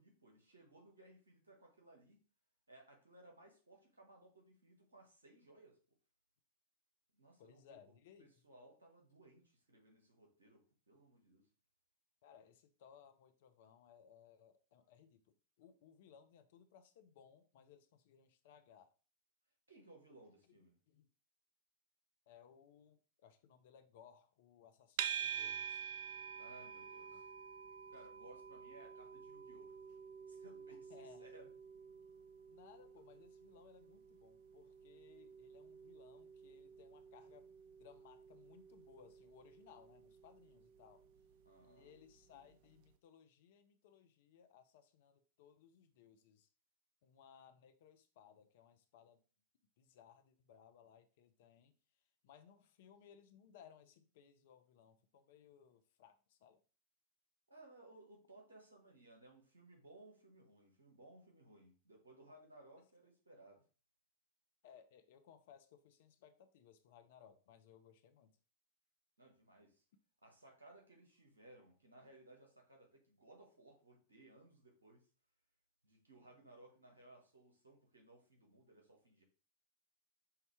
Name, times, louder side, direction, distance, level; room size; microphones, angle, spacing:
voice 1, 0.0-2.2 2.7-5.8 7.1-11.5 19.7-20.7 26.4-27.3 27.9-30.0 30.3-31.5 41.4-41.9 57.5-63.6 69.2-69.8 70.2-75.1 75.8-79.2, right 2 dB, 75° right, 1.5 m, -62 dB
voice 2, 7.4-8.4 12.2-18.9 20.5-20.6 20.9-21.1 22.3-25.8 27.1-27.2 30.7-31.3 32.5-37.5 37.8-41.0 41.6-46.5 47.0-49.2 49.8-51.8 52.2-56.6 62.8-62.9 64.6-68.3, left 8 dB, 55° left, 0.6 m, -63 dB
sound 1, 25.0-42.2, right 8 dB, 50° right, 0.4 m, -49 dB
5.6 x 2.8 x 3.3 m
figure-of-eight pair, 90°, 0 cm